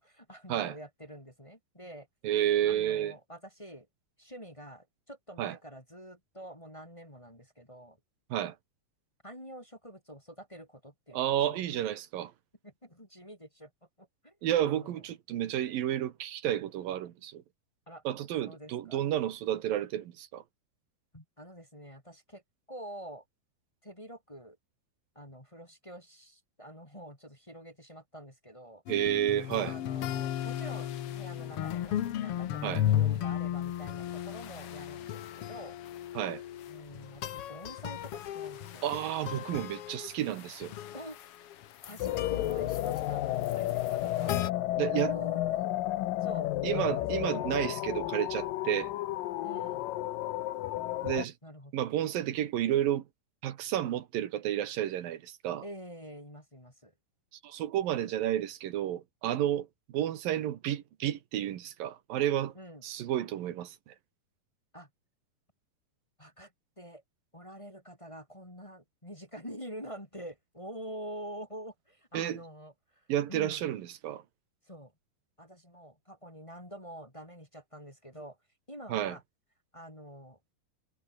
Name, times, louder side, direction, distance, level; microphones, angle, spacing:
voice 1, 0.0-2.1 2.6-3.9 4.2-8.0 9.2-11.8 12.6-13.7 14.0-15.0 17.9-18.0 18.4-19.0 21.1-22.4 22.7-23.2 23.8-24.6 25.2-28.8 29.6-35.8 36.7-38.9 40.9-41.2 41.8-44.4 45.0-45.8 46.2-47.4 49.4-49.8 51.4-51.9 53.8-54.0 55.6-56.9 62.5-62.8 64.7-64.9 66.2-67.0 67.3-73.6 74.7-74.9 75.4-78.4 78.7-79.2 79.7-80.4, equal, 10° left, 3.4 m, -47 dB
voice 2, 2.2-3.1 5.4-5.6 8.3-8.5 11.1-12.3 14.4-17.4 18.0-20.4 28.9-29.7 32.6-32.8 36.1-36.4 38.8-40.7 44.8-45.1 46.6-48.9 51.0-51.3 51.7-53.0 53.4-55.6 57.4-62.5 62.8-63.9 72.1-72.4 73.1-74.2 78.9-79.2, right 11 dB, 80° right, 3.2 m, -31 dB
sound 1, 28.9-44.5, left 11 dB, 60° left, 1.5 m, -35 dB
sound 2, 42.0-51.3, left 15 dB, 80° left, 2.6 m, -32 dB
omnidirectional pair, 4.0 m